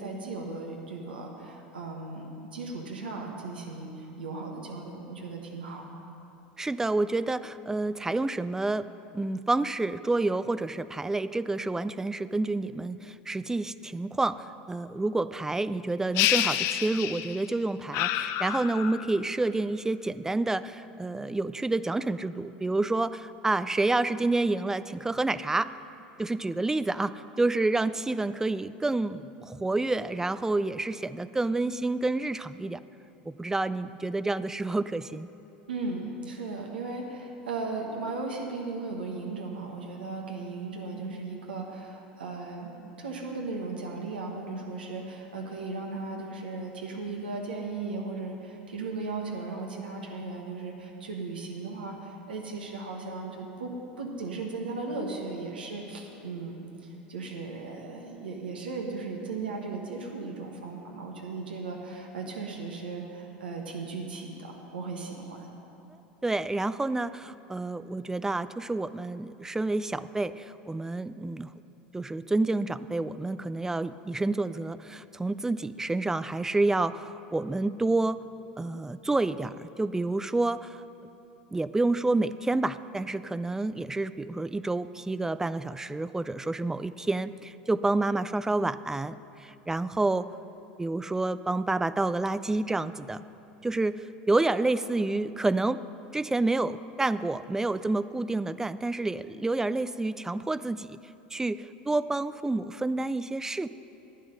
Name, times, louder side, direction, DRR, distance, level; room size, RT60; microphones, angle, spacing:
voice 1, 0.0-5.9 35.7-65.5, right 3 dB, 85° right, 0 dB, 1.3 m, -37 dB
voice 2, 6.6-25.7 26.2-32.8 33.3-35.3 66.2-71.5 71.9-78.2 78.6-80.8 81.5-90.3 90.8-93.2 93.6-95.8 96.1-101.0 101.3-103.7, right 2 dB, 10° right, 15 dB, 0.3 m, -29 dB
sound 1, 16.2-17.5 17.9-19.2, left 12 dB, 55° left, 0.5 m, -28 dB
11.0 x 9.3 x 5.4 m, 2.9 s
hypercardioid pair, 85°, 5 cm